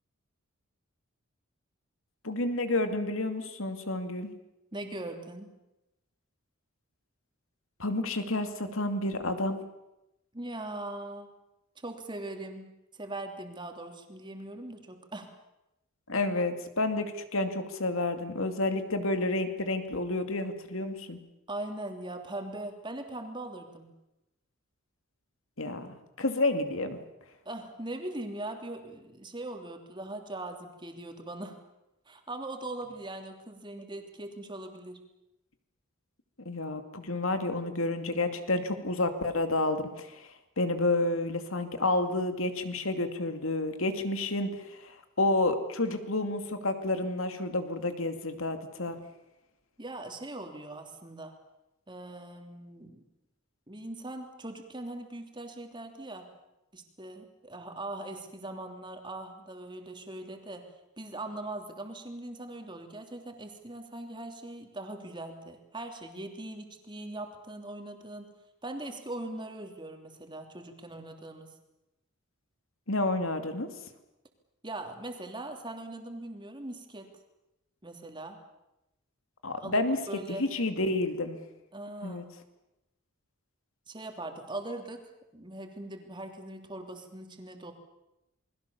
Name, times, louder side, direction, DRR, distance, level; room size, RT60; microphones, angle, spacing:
voice 1, 2.2-4.3 7.8-9.6 16.1-21.2 25.6-27.0 36.4-40.3 40.6-49.0 72.9-73.7 79.4-80.0 80.3-81.4 82.0-82.2, left 2 dB, 70° left, 8 dB, 2.5 m, -30 dB
voice 2, 4.7-5.5 10.3-11.3 11.8-15.3 21.5-23.9 27.4-31.6 32.1-35.0 49.8-51.3 51.9-53.0 53.7-56.3 56.7-60.6 61.0-68.3 68.6-71.5 74.6-77.1 77.8-78.4 79.6-80.5 81.7-82.2 83.9-87.7, right 2 dB, 20° right, 4 dB, 3.1 m, -40 dB
28.5 x 21.5 x 7.0 m, 0.93 s
head